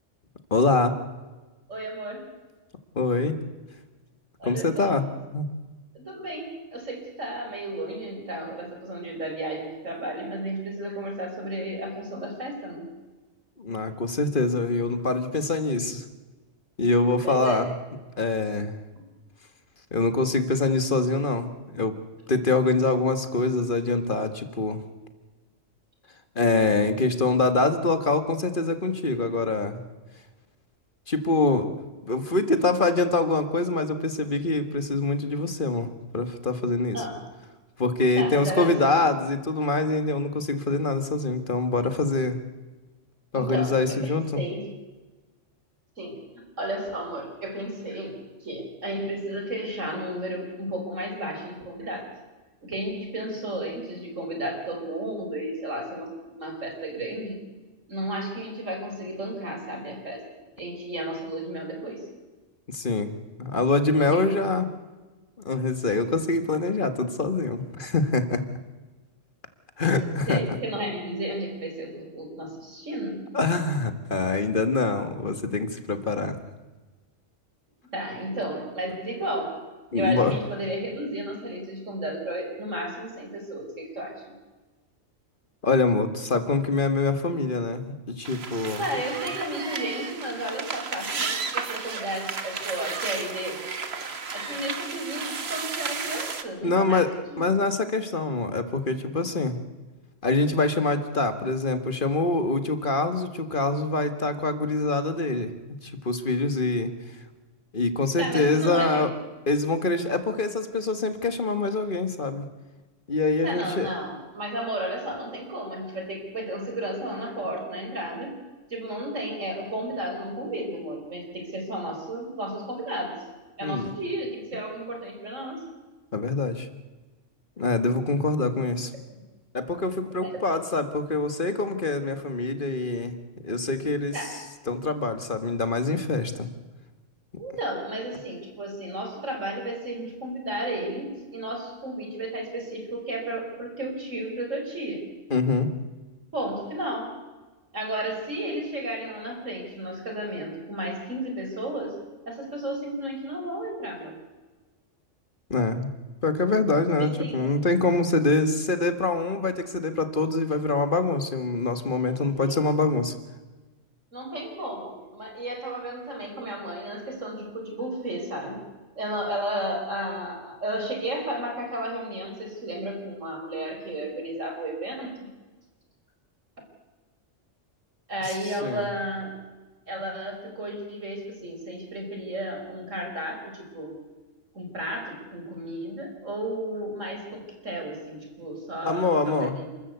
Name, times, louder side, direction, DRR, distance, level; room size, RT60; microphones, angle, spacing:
voice 1, 0.5-1.0 3.0-3.4 4.4-5.1 5.3-5.5 13.6-16.0 16.8-17.7 18.2-18.8 19.9-22.0 22.3-24.8 26.4-29.8 31.1-31.7 32.1-37.0 37.8-42.4 43.3-44.4 62.7-64.7 65.5-68.4 69.8-70.4 73.3-76.4 79.9-80.4 85.6-88.8 96.6-97.1 97.4-99.6 100.2-105.5 105.8-106.9 107.7-109.1 109.5-112.5 113.1-113.9 123.6-123.9 126.1-126.7 127.6-128.9 129.5-133.1 133.4-134.1 134.7-136.5 145.3-145.7 155.5-155.9 156.2-163.1 178.6-178.9 188.8-189.6, left 3 dB, 45° left, 9 dB, 1.9 m, -25 dB
voice 2, 1.7-2.2 4.4-5.0 5.9-12.9 17.2-17.7 36.9-37.2 38.2-39.0 43.3-44.1 44.4-44.7 46.0-52.1 52.6-57.4 57.9-62.1 64.0-64.4 69.9-73.2 77.9-79.6 79.9-84.3 88.8-93.6 94.3-97.4 108.2-109.0 113.4-118.4 118.7-123.2 123.6-125.6 130.2-130.3 134.1-134.3 137.4-145.1 146.3-147.2 147.7-152.0 152.3-154.2 157.0-157.5 162.3-162.7 164.1-168.7 169.0-175.3 178.1-179.3 179.9-183.9 184.5-189.8, right 1 dB, 80° right, 2 dB, 5.3 m, -33 dB
sound 1, 88.3-96.4, right 5 dB, 55° right, 1.6 m, -33 dB
28.5 x 14.0 x 8.2 m, 1.2 s
omnidirectional pair, 1.3 m